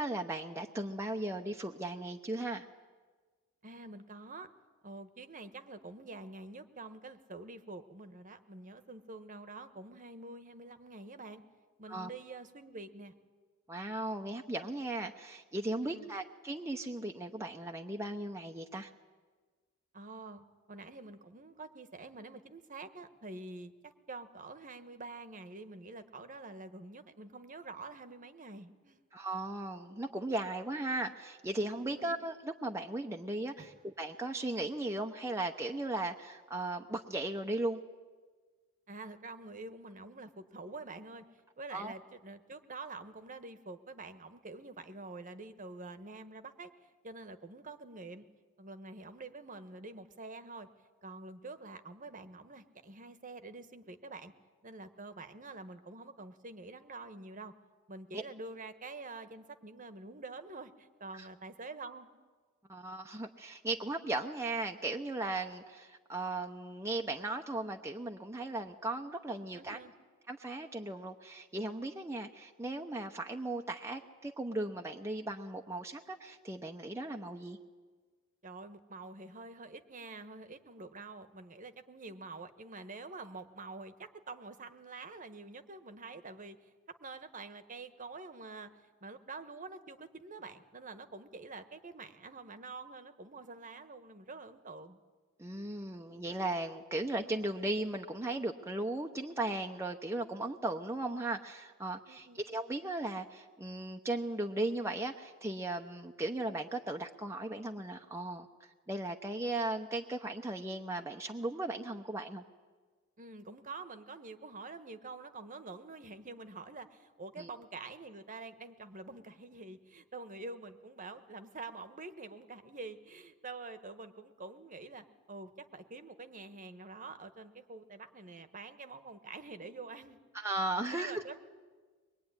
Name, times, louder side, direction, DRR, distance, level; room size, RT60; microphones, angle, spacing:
voice 1, 0.0-2.7 11.9-12.1 13.7-18.9 29.1-37.8 41.7-41.9 58.1-58.2 61.1-61.3 62.7-69.8 70.3-77.6 95.4-112.4 117.4-117.5 130.3-131.2, right 2 dB, 15° right, 2 dB, 0.9 m, -37 dB
voice 2, 3.6-4.5 4.8-11.4 11.8-13.1 15.7-16.1 19.9-29.0 31.9-32.1 33.6-33.7 38.9-41.2 41.6-46.7 47.0-48.2 48.6-50.7 51.0-54.3 54.6-57.5 57.9-62.1 69.5-69.9 78.4-95.0 102.1-102.4 113.2-130.2 130.9-131.4, right 3 dB, 40° right, 10 dB, 1.3 m, -47 dB
24.0 x 22.0 x 9.8 m, 1.4 s
head